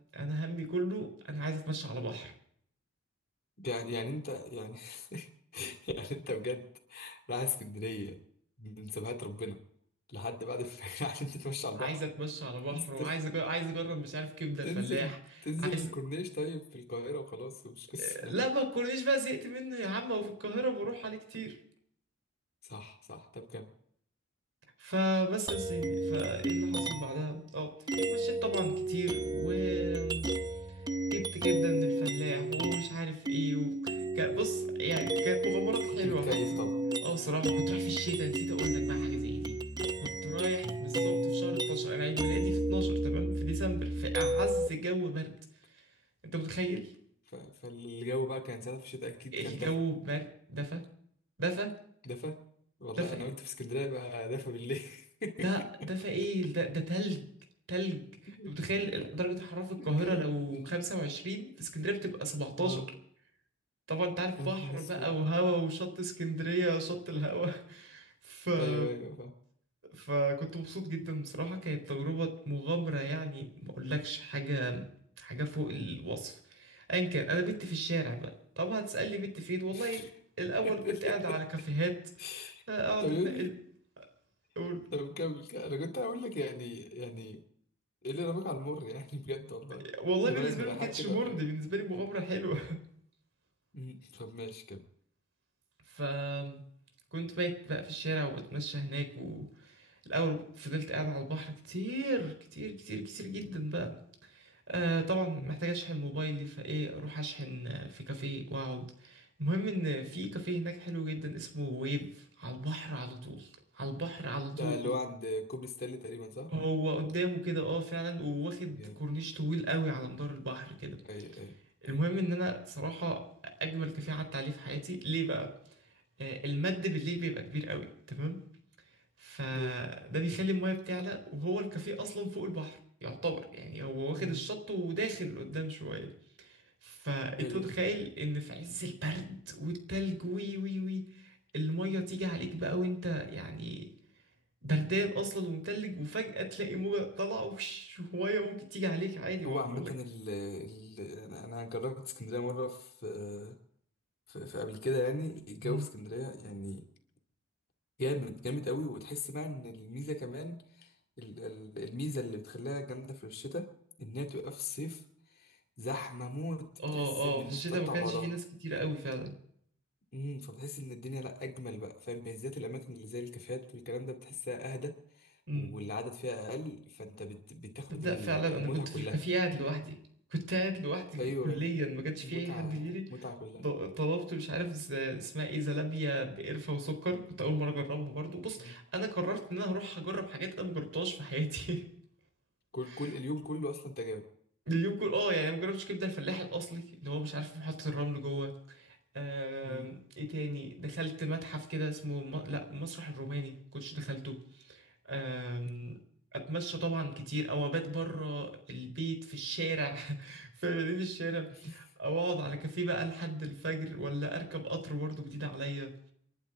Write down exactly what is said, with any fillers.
انا همي كله انا عايز اتمشى على بحر. يعني يعني انت يعني يعني انت بجد رايح اسكندريه من سمعت ربنا لحد بعد الفجر عشان تتمشى على عايز البحر؟ اتمشى على بحر، وعايز أجرب عايز اجرب مش عارف كبده تنزل الفلاح. تنزل عايز. الكورنيش طيب في القاهره وخلاص، مش قصه. لا، ما تكونيش بقى زهقت منه يا عم، وفي القاهره بروح عليه كتير. صح صح، طب كم. فبس يا سيدي، فايه اللي حصل بعدها؟ اه مشيت طبعا كتير، وجبت كبده من الفلاح ومش عارف ايه و... كان- بص يعني كانت مغامرات كنت حلوه. متكيف طبعا. اه صراحه كنت رايح في الشتاء، نسيت اقول لك بقى حاجه زي دي. كنت رايح بالظبط في شهر اتناشر، انا عيد ميلادي في اتناشر تمام، في ديسمبر، في اعز جو برد. انت متخيل؟ ف... فالجو بقى كان ساعتها في الشتاء اكيد كان دفى. الجو برد دفى دفى دفى. والله انا دفى. وانت في اسكندريه بقى دفى بالليل. ده دفى ايه؟ ده ده تلج. تلج. انت متخيل درجة الحرارة في القاهرة لو خمسة وعشرين، في اسكندرية بتبقى اه. سبعتاشر. طبعا انت عارف يا نهار بحر بقى اسود. وهوا، وشط اسكندرية شط الهوا. ف ايوه ايوه فاهم. فكنت مبسوط جدا بصراحة، كانت تجربة مغامرة يعني، ما اقولكش حاجة. حاجة فوق الوصف. ايا كان، انا بت في الشارع بقى. طب هتسألني بت فين؟ والله الاول كنت قاعد على كافيهات، اقعد طب اتنقل. اقول طب كمل، انا كنت هقول لك يعني يعني ايه اللي رماك على المر يعني بجد والله. والله دماغك بالنسبة لي ما مريحاك كانتش كده ولا مرضي، ايه؟ بالنسبة لي مغامرة حلوة. مم. طب ماشي كده. فكنت بايت بقى في الشارع وبتمشى هناك. والأول فضلت قاعد على البحر كتير كتير كتير كتير جدا بقى. آه طبعا محتاج اشحن موبايلي، فايه اروح اشحن آه، في كافيه واقعد. المهم ان في كافيه هناك حلو جدا اسمه ويف، على البحر على طول. على البحر على ده اللي هو طول. عند كوبري ستانلي تقريبا صح؟ هو قدامه كده اه فعلا، وواخد جامد. كورنيش طويل قوي على مدار البحر كده. اي اي. المهم ان انا صراحة اجمل كافيه قعدت عليه في حياتي. ليه بقى؟ آه، المد بالليل بيبقى كبير قوي تمام. اي. فده بيخلي المايه بتعلى، وهو الكافيه اصلا فوق البحر يعتبر، يعني هو واخد مم. الشط وداخل قدام شويه. فانت اي. متخيل ان في عز البرد والتلج وي وي وي الميه تيجي عليك بقى، وانت يعني بردان اصلا ومتلج، وفجاه تلاقي موجه طالعه وش ميه ممكن تيجي عليك عادي هو عامة وتموتك. ال ال أنا أنا جربت اسكندرية مرة في في, في قبل كده يعني. الجو في مم. اسكندرية يعني جامد جامد قوي، وتحس بقى إن الميزة كمان ال- ال- الميزة اللي بتخليها جامدة في الشتاء إن هي تبقى في الصيف زحمة موت، اه، تحس إن اه، في الناس الشتاء ما بتقطع كانش فيه ناس بعضها. كتير قوي فعلا. امم فبتحس ان الدنيا لا اجمل بقى، فاهم؟ بالذات الاماكن اللي زي الكافيهات والكلام ده بتحسها اهدى مم. والعدد فيها اقل، فانت بت... بتاخد تصدق فعلا انا المتعه كنت في الكافيه كلها. قاعد لوحدي. كنت قاعد لوحدي ايوه. كليا، ما كانش في اي حد متعه غيري. متعه كلها. ط- طلبت مش عارف ز- اسمها ايه، زلابيا بقرفه وسكر، كنت اول مره اجربها برضو. بص مم. انا قررت ان انا هروح اجرب حاجات انا ما جربتهاش في حياتي. كل كل اليوم كله اصلا تجارب. اليوم كله اه يعني ما جربتش كبده الفلاح الاصلي اللي هو مش عارف محطة الرمل جوه. مم. آم، ايه تاني؟ دخلت متحف كده اسمه م... لا المسرح الروماني كنتش دخلته. أم، اتمشى طبعا كتير، او ابات بره البيت في الشارع. في مدينة الشارع. او اقعد على كافيه بقى لحد الفجر، ولا اركب قطر برضه جديد عليا.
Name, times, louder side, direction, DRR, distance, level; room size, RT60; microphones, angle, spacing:
voice 1, 0.1-2.3 11.8-15.2 15.6-15.9 18.0-21.6 24.8-30.3 31.1-36.6 37.0-39.6 40.0-45.3 46.3-46.9 49.3-50.8 51.4-51.7 53.0-53.2 55.4-57.3 57.7-62.8 63.9-68.9 69.9-74.8 75.2-78.3 78.6-80.1 80.4-82.0 82.3-83.5 84.0-84.1 84.6-84.8 90.0-92.8 95.9-96.6 97.1-103.9 104.3-113.5 113.8-115.0 116.5-121.0 121.8-123.2 123.6-125.5 126.2-128.4 129.2-136.1 136.4-136.6 136.8-143.9 144.6-149.9 155.6-155.9 166.8-169.3 175.5-175.7 178.0-179.9 180.3-183.1 183.6-191.8 194.7-204.4 204.7-205.9 206.3-211.5 211.8-215.9, right 1 dB, 75° right, 7 dB, 3.9 m, -34 dB
voice 2, 3.6-8.2 8.6-9.6 10.1-12.0 12.7-13.1 14.6-15.2 15.5-18.3 22.7-23.7 36.0-36.8 41.0-41.2 44.2-44.4 47.3-49.7 52.0-52.4 52.8-55.5 58.4-58.6 59.8-60.8 62.6-62.9 64.4-65.1 68.5-69.3 79.7-80.1 80.6-81.4 82.2-82.6 83.0-83.5 84.9-87.4 88.0-89.9 90.2-91.4 93.7-94.8 105.4-105.5 114.5-116.5 118.7-119.0 121.1-121.5 121.9-122.0 129.5-129.8 134.1-134.4 137.4-137.7 149.4-153.5 154.3-156.8 158.0-160.9 161.2-163.7 164.0-165.0 165.4-168.3 170.1-179.2 181.2-181.7 182.2-183.6 188.5-188.7 192.7-194.2 199.6-199.9 205.6-205.9 211.6-211.7, left 2 dB, 50° left, 3 dB, 2.4 m, -38 dB
sound 1, 25.5-27.2 27.9-33.0 33.3-44.7, right 2 dB, 20° right, 0.7 m, -33 dB
30.0 x 11.5 x 3.7 m, 0.64 s
head